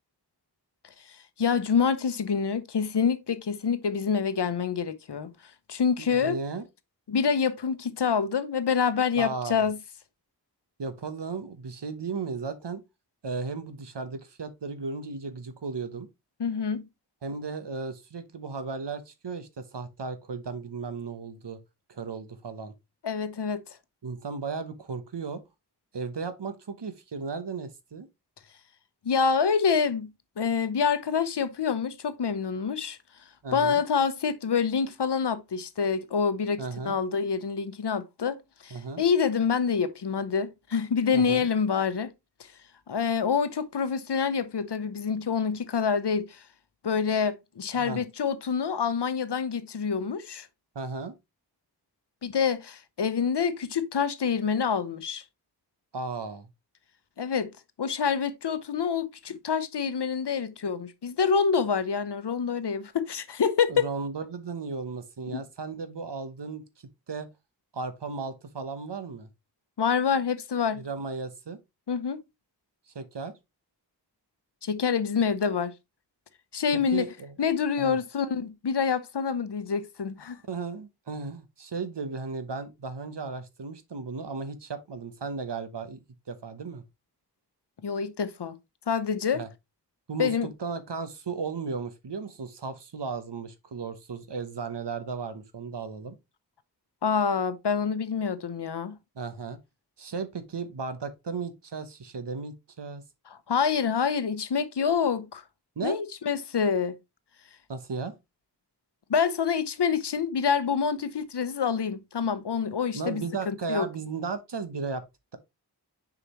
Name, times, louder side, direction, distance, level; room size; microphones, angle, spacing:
voice 1, 1.4-5.3 5.7-6.4 7.1-9.8 16.4-16.8 23.0-23.6 29.0-30.1 30.4-33.0 33.5-42.1 42.9-46.4 46.8-50.5 52.2-55.2 57.2-57.5 57.8-63.9 65.3-65.4 69.8-70.9 71.9-72.2 74.6-75.7 76.5-77.1 77.4-80.4 87.8-88.6 88.9-89.4 90.2-90.5 97.0-99.0 103.5-105.4 105.8-107.0 109.1-113.9, left 6 dB, 80° left, 0.7 m, -27 dB
voice 2, 6.0-6.7 9.2-9.7 10.8-12.8 13.2-16.1 17.2-21.6 21.9-22.7 24.0-25.4 25.9-28.1 33.4-33.8 36.6-37.0 38.7-39.0 41.1-41.5 47.7-48.0 50.7-51.1 55.9-56.5 63.7-66.6 67.1-67.3 67.7-69.3 70.7-71.6 72.9-73.3 76.7-77.3 77.8-78.0 80.5-86.0 86.3-86.8 89.3-89.5 90.1-96.1 99.2-99.6 100.0-103.0 105.8-106.0 107.7-108.1 112.9-115.0, right 4 dB, 85° right, 1.0 m, -35 dB
6.7 x 5.0 x 3.0 m
wide cardioid pair, 60°, 40 cm